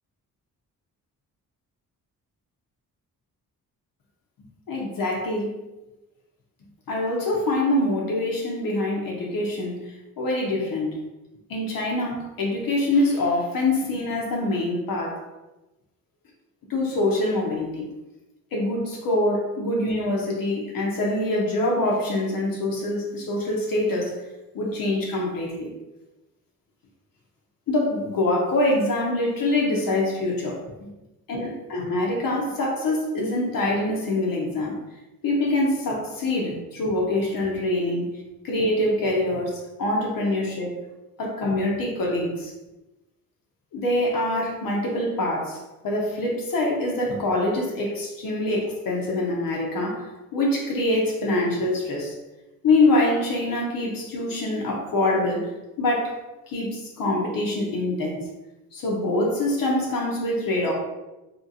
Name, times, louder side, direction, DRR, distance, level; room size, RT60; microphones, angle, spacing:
voice 1, 4.7-5.6 6.9-11.0 11.5-15.3 16.7-17.9 18.5-24.2 24.5-25.7 27.7-30.9 31.3-34.8 35.2-40.8 41.2-42.5 43.7-52.2 52.6-55.5 55.8-58.2 58.7-60.7, left 1 dB, 70° left, -1 dB, 0.7 m, -25 dB
2.8 x 2.5 x 2.7 m, 1.0 s
cardioid pair, 90°, 35 cm